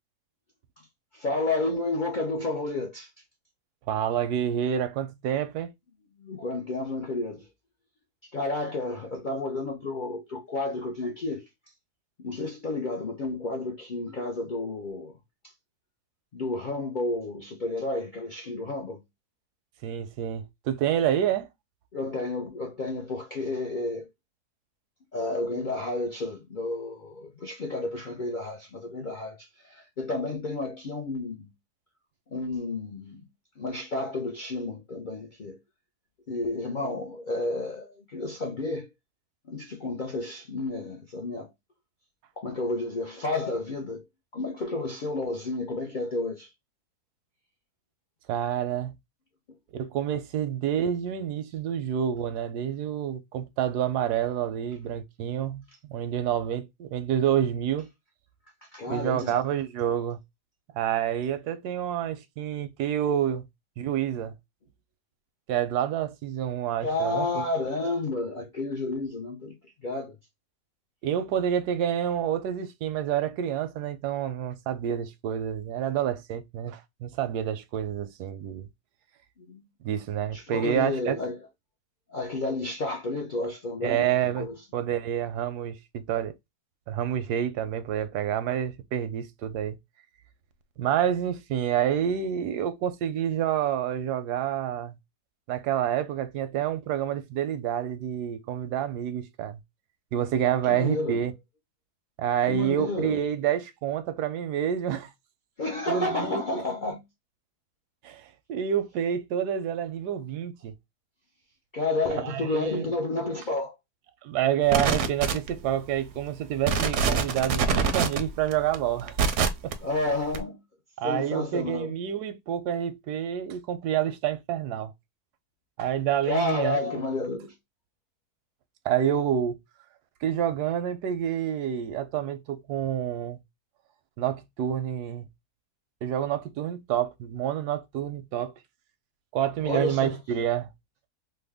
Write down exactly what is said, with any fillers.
Fala aí, meu invocador favorito. Fala, guerreira, quanto tempo, hein? Quanto tempo, meu querido? Caraca, eu tava olhando pro, pro quadro que eu tenho aqui. Não sei se tu tá ligado, mas tem um quadro aqui em casa do. Do Rumble super-herói, aquela skin do Rumble. Sim, sim. Tu tem ele aí, é? Eu tenho, eu tenho porque uh, eu ganhei da Riot. Do... Vou explicar depois quando eu ganhei da Riot, mas eu ganhei da Riot. Eu também tenho aqui um, um, uma estátua do Timo também aqui. E, irmão, é, queria saber, antes de contar essa minha, essa minha, como é que eu vou dizer, fase da vida, como é que foi pra você o LoLzinho? Como é que é até hoje? Cara, eu comecei desde o início do jogo, né? Desde o computador amarelo ali, branquinho, o Windows noventa, Windows dois mil, eu Cara, isso, jogava o jogo. Aí até tem uma skin que o Juíza, que é lá da Season um, acho, alguma coisa. caramba, aquele juízo, não tá ligado? Eu poderia ter ganho outras skins, mas eu era criança, né? Então eu não sabia das coisas. Era adolescente, né? Não sabia das coisas assim, de- disso, né? Tipo Peguei, acho que aquele, essa- a- aquele alistar preto, eu acho também, alguma é, coisa. poderia Ramos Vitória, Ramos Rei também poderia pegar, mas eu perdi isso tudo aí. Mas enfim, aí eu consegui jo- jogar. Naquela época tinha até um programa de fidelidade de convidar amigos, cara. Que você Que ganhava maneiro, R P. que Aí eu maneiro. criei dez contas pra mim mesmo. Eu E upei todas elas nível vinte. Caraca, tu ganhou R P na, na principal. Vai ganhar R P na principal, que é como se eu tivesse convidado vinte amigos pra jogar LOL. Aham, Aí eu peguei sensacional. mil e pouco R P e comprei a lista infernal. Aí dali em Caraca, que diante, maneiro. aí eu fiquei jogando e peguei. Atualmente tô com Nocturne. Eu jogo Nocturne top, Mono Nocturne top. quatro milhões Olha de só, maestria.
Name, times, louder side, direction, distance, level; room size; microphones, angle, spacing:
voice 1, 1.1-3.1 6.2-7.5 8.3-11.5 12.2-15.2 16.3-19.0 21.9-24.1 25.1-31.5 32.3-33.3 33.6-35.6 36.3-38.9 39.5-41.5 42.4-44.0 44.3-46.5 58.7-59.4 66.8-69.6 69.8-70.2 79.5-79.7 80.3-81.4 82.1-84.6 100.6-101.3 102.5-103.2 105.6-107.0 111.7-113.8 119.8-120.6 121.0-122.0 126.2-127.5 139.6-140.2, left 2 dB, 60° left, 0.5 m, -31 dB
voice 2, 3.9-5.7 19.8-21.5 48.3-48.9 49.7-57.9 58.9-60.2 60.7-63.4 63.8-64.3 65.5-67.4 71.0-78.7 79.8-81.2 83.8-84.5 84.7-86.3 86.9-89.8 90.8-94.9 95.5-99.6 100.1-101.3 102.2-105.1 105.9-106.6 108.0-110.7 112.1-112.9 114.2-119.2 119.6-119.7 121.0-124.9 125.8-126.8 128.8-129.5 130.2-133.4 134.2-135.3 136.0-138.5 139.3-140.7, right 10 dB, 85° right, 1.2 m, -28 dB
sound 1, 114.7-115.7 116.2-116.3 116.6-119.7 120.3-120.4, right 5 dB, 65° right, 0.7 m, -25 dB
3.3 x 2.2 x 3.4 m
omnidirectional pair, 1.6 m